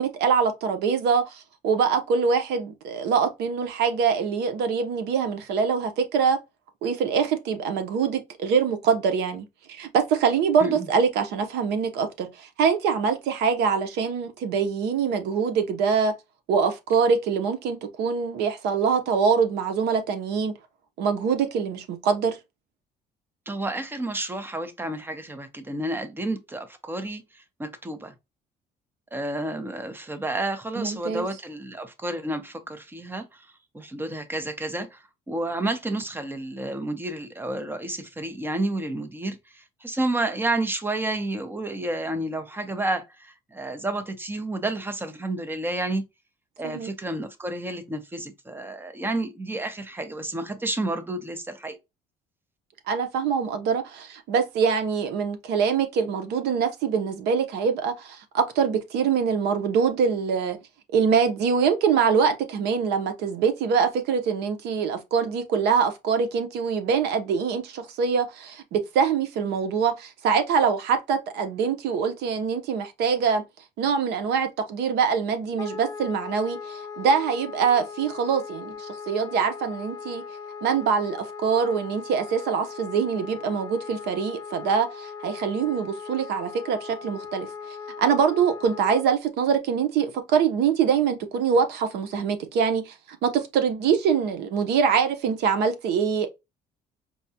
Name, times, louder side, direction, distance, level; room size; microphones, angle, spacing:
voice 1, 0.0-6.4 6.8-16.1 16.5-20.5 21.0-22.4 30.8-31.3 46.6-46.9 52.9-60.6 60.9-73.4 73.8-80.2 80.6-87.5 88.0-92.9 93.2-96.3, right 6 dB, 85° right, 0.8 m, -24 dB
voice 2, 23.5-28.1 29.1-33.5 33.7-46.0 46.6-51.8, right 2 dB, 10° right, 0.7 m, -30 dB
Wind instrument woodwind instrument, 75.6-89.1, left 6 dB, 20° left, 0.5 m, -39 dB
4.7 x 2.2 x 2.7 m
cardioid pair, 110°, 17 cm